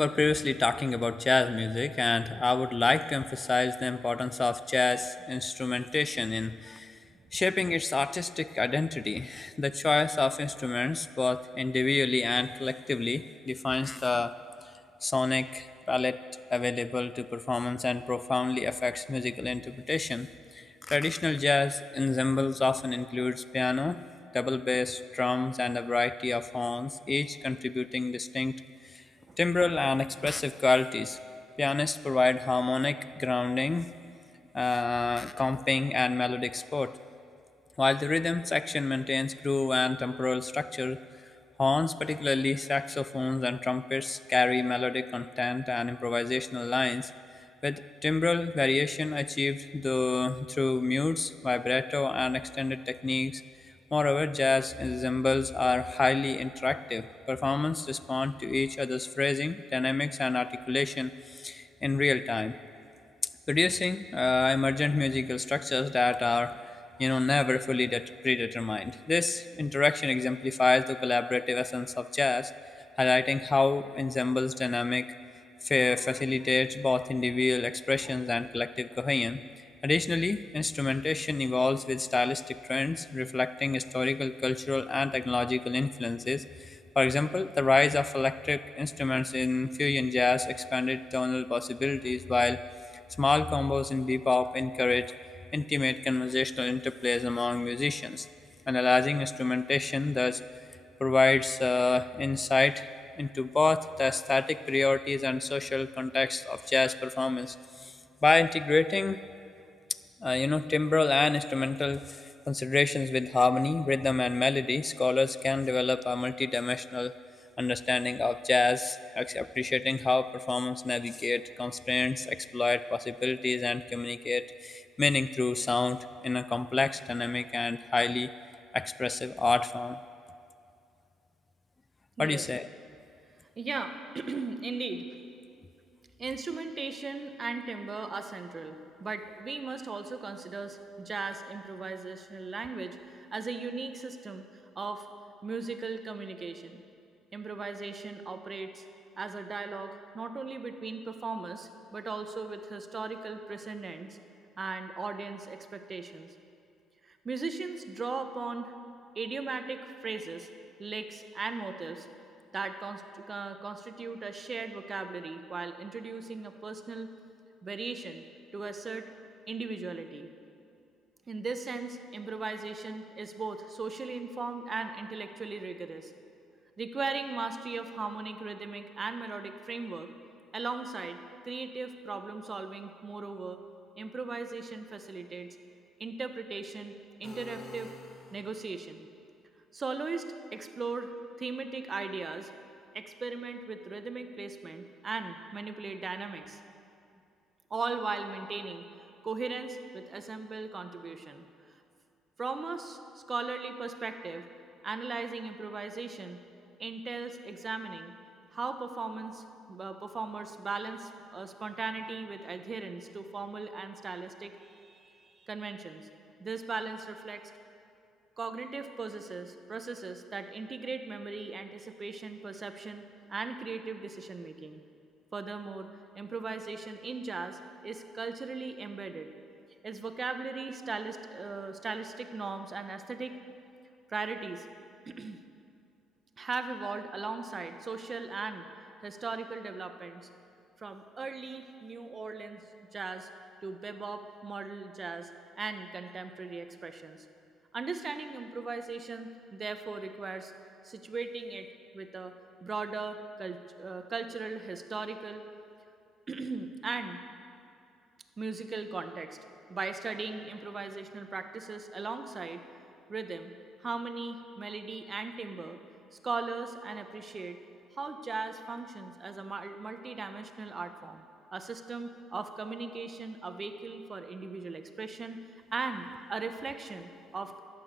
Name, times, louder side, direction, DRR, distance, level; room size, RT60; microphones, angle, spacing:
voice 1, 0.0-6.9 7.3-14.3 15.0-16.2 16.5-20.3 20.5-24.0 24.3-28.6 29.4-31.2 31.6-33.9 34.5-37.0 37.8-41.0 41.6-47.1 47.6-53.4 53.9-62.5 63.5-66.6 67.0-72.5 73.0-75.1 75.6-79.4 79.8-92.6 93.2-95.1 95.5-98.3 98.7-100.4 101.0-102.9 103.2-107.5 107.8-107.9 108.2-109.2 110.2-117.1 117.6-128.3 128.7-130.0 132.2-132.7, left 3 dB, 30° left, 15 dB, 0.4 m, -28 dB
voice 2, 133.6-135.0 136.2-145.1 145.4-146.8 147.3-148.8 149.2-154.1 154.6-156.3 157.0-158.7 159.1-160.5 160.8-162.1 162.5-167.1 167.6-168.2 168.5-169.1 169.5-170.3 171.3-176.1 176.8-180.1 180.5-181.2 181.4-183.6 184.0-185.5 186.0-186.9 187.2-187.9 188.3-189.1 189.7-192.5 192.9-196.6 197.7-198.8 199.2-201.4 202.4-204.4 204.8-206.4 206.8-208.1 208.5-216.0 216.4-217.5 218.4-223.0 223.3-224.8 225.3-225.9 226.1-229.3 229.8-233.3 234.1-234.7 235.1-235.4 236.4-238.7 239.0-240.3 240.8-242.6 242.9-243.3 243.6-245.3 245.6-247.2 247.7-250.5 250.8-251.7 251.9-252.3 252.6-255.4 256.3-257.2 258.4-259.4 259.7-262.6 263.1-263.5 263.8-265.8 266.2-267.6 267.9-271.2 271.5-275.4 275.7-277.6, right 4 dB, 35° right, 8 dB, 1.1 m, -38 dB
sound 1, 187.2-188.8, left 2 dB, 50° left, 1.7 m, -48 dB
11.5 x 8.8 x 7.5 m, 2.5 s
supercardioid pair, 70°, 0 cm